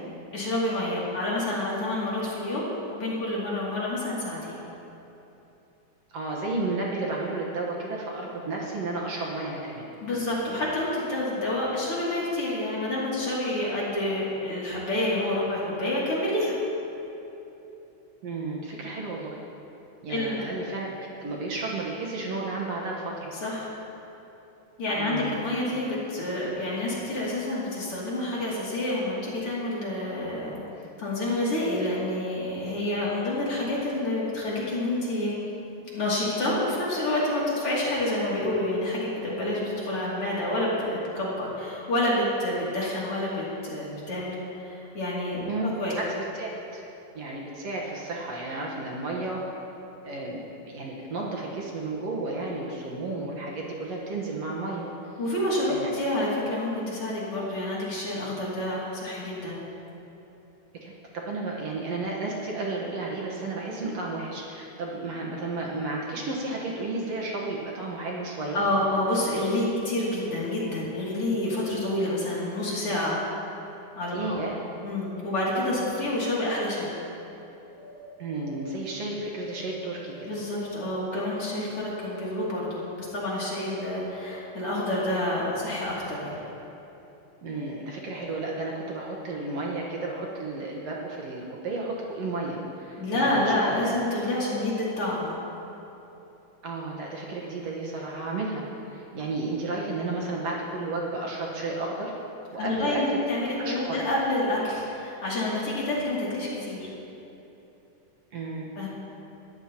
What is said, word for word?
اشربي ميه على مثلا ثمان مرات في اليوم بين كل مره ومره مثلا ساعتين. آه، زي المنبه اللي باعمله للدوا كده، فأربط نفسي إن أنا أشرب مَيّة أنا كمان. بالضبط، وحتى وأنتِ بتاخدي الدوا اشربي مَيّة كتير، يعني بدل ما تشربي قد الحباية اللي هو ربع كوباية كمّليها. إمم، فكرة حلوة والله. يعني على ال الأقل فعلًا الواحد لمّا بيشرب ما بيحسش إن هو جعان بعدها بفترة. صح، يعني عندِك إمم. المَيّة دي بت يعني ناس كتير أساسًا بتستخدمها حاجة أساسية لمّا بتيجي تعمل تنظيم غذائي، لإن هي من ضمن الحاجات اللي بتخلّيكِ إن أنتِ نشيطة، وفي نفس الوقت ما بتدفعيش حاجة زي ما بيقولوا يعني حاجة ببلاش بتدخل على المعدة ولا بت بتكبّر ولا بت بتتخن ولا بت بتعمل، يعني الموضوع إمم، كويس. بالعكس بتساعد، يعني بتساعد في الصحة، يعني أعرف إن المَيّة آمم، يعني بتنضّف الجسم من جوّه يعني، والسموم والحاجات دي كلّها بتنزل مع المَيّة. وفي مشروبات آآ كتير على فكرة ممكن تساعدِك برضه، يعني عندِك الشاي الأخضر ده صحّي جدًا. بجد؟ طَب أنا ب يعني أنا نا ناس كتير قالوا قالوا لي عليه، بس أنا باحس إنه طعمه وِحِش. طَب ما ما طَب ما ما عندكيش نصيحة كده تقولي لي إزاي أشربه يبقى طعمه حلو شوية؟ آه، ما هو بُصّي اغليه كتير جدًا، جدًا، اغليه فترة طويلة مثلًا نُص ساعة على النار، ياه! إمم، وبعد كده صفّيه واشربي أحلى شاي. إمم، زي الشاي فكرة الشاي التركي كده. بالضبط آه، وكمان الشاي الكرك كانوا بيقولوه برضه، بس طبعًا الشاي ال الأخضر ده صحّي أكتر يعني. إمم، ده فكرة حلوة. لأ، ده أنا كنت باحط المَيّة كده، باحط ال الباكو في الكوباية وأحط فوقيه المَيّة، ما لا، كنتش لأ، باحط لازم تغليه عشان يدّي الطعم. آه، لأ، ده فكرة جديدة دي صراحة هاعملها. يعني أنتِ رأيِك إن أنا مثلًا بعد كل وجبة أشرب شاي أخضر، أنا وقبل رأيي إن الأكل أنتِ تعملي أشرب الكلام ده مَيّة؟ قبل الأكل، عشان لمّا تيجي تاكلي ما تاكليش كتير، إمم. فاهمة؟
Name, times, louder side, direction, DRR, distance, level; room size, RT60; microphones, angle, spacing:
voice 1, 0.3-4.6 10.0-16.5 20.1-20.4 23.4-23.7 24.8-30.6 31.0-35.3 35.9-46.0 55.2-59.6 68.5-73.1 73.9-74.3 74.8-76.9 80.2-86.4 93.0-95.4 102.6-106.9 108.8-108.9, left 1 dB, 45° left, -7 dB, 3.4 m, -28 dB
voice 2, 6.1-9.8 18.2-19.4 20.0-20.9 21.2-23.3 24.9-25.4 45.5-45.6 46.0-46.8 47.1-49.4 50.0-55.1 55.7-55.9 60.8-68.7 74.1-74.6 78.2-80.3 87.4-93.7 96.6-102.1 102.5-103.2 103.6-104.0 108.3-108.7, right 2 dB, 60° right, -3 dB, 2.2 m, -32 dB
sound 1, 77.7-78.8 79.5-79.7 80.0-80.6 81.4-81.7 82.0-82.6 83.4-83.7 84.0-84.6 85.4-85.7 86.0-86.6 87.5-87.8 88.0-88.8 89.4-90.4, equal, 70° left, 4.7 m, -48 dB
21.0 x 14.0 x 3.0 m, 3.0 s
omnidirectional pair, 3.6 m